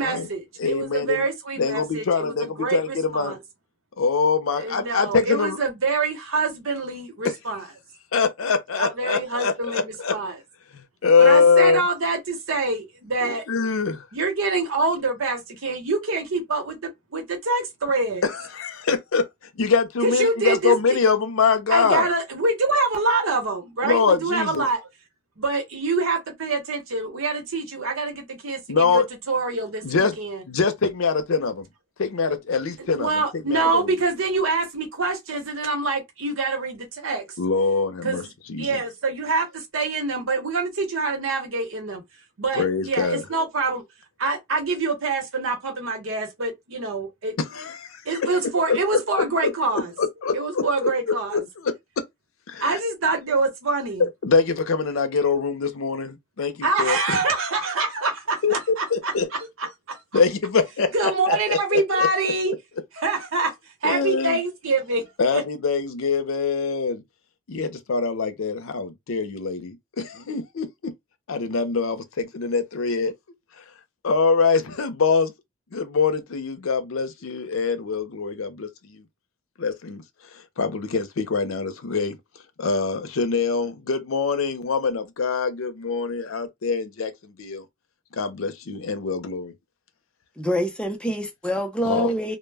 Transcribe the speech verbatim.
message. It was a very sweet message. It was a great response. Oh my! I, no, I it was a very husbandly response. A very husbandly response. Uh, but I said all that to say that you're getting older, Pastor Ken. You can't keep up with the with the text threads. You got too many. You, you got so many of them. My God, I gotta, we do have a lot of them, right? Lord we do Jesus. have a lot. But you have to pay attention. We got to teach you. I got to get the kids to no, give you a tutorial this just, weekend. Just take me out of ten of them. Take me out of at least ten well, of them. Well, no, because then you ask me questions, and then I'm like, you got to read the text. Lord have mercy, Jesus. Yeah, so you have to stay in them. But we're going to teach you how to navigate in them. But Praise yeah, God. It's no problem. I, I give you a pass for not pumping my gas, but you know, it it was for it was for a great cause. It was for a great cause. I just thought that was funny. Thank you for coming in our ghetto room this morning. Thank you. Thank you. For Good morning, everybody. Happy Thanksgiving. Happy Thanksgiving. You had to start out like that. How dare you, lady? I did not know I was texting in that thread. All right, boss. Good morning to you. God bless you. And well, glory. God bless you. Blessings. Probably can't speak right now. That's okay. Uh, Chanel, good morning, woman of God. Good morning out there in Jacksonville. God bless you and well glory. Grace and peace. Well glory.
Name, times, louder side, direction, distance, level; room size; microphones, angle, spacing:
voice 1, 0.0-3.4 4.6-7.6 8.8-10.3 11.2-13.4 14.1-18.2 20.0-20.8 21.7-24.8 25.4-30.4 33.0-37.2 38.0-38.3 38.6-42.0 42.4-43.8 44.2-47.3 48.1-49.9 50.3-51.4 52.6-54.1 56.6-59.3 59.6-60.0 60.9-62.5 63.0-63.5 63.8-65.1 65.3-65.4, right 3 dB, 80° right, 0.9 m, -25 dB
voice 2, 0.6-1.3 1.6-3.4 4.0-5.6 7.2-7.4 8.1-10.1 10.7-11.8 13.2-14.1 18.2-19.2 19.6-22.1 23.8-24.7 28.7-29.0 29.8-30.1 30.5-31.7 32.0-33.9 37.4-38.8 42.5-43.2 47.4-48.3 48.7-50.9 51.3-51.7 52.5-52.8 54.0-57.2 58.4-59.3 60.1-62.6 63.8-64.4 65.2-67.0 67.5-70.9 71.3-73.1 74.0-75.3 75.7-79.0 79.6-80.0 80.6-82.2 82.6-87.6 88.1-89.5 91.8-92.1, left 5 dB, 90° left, 0.6 m, -23 dB
voice 3, 90.4-92.4, equal, 5° left, 0.5 m, -26 dB
2.1 x 2.1 x 3.3 m
head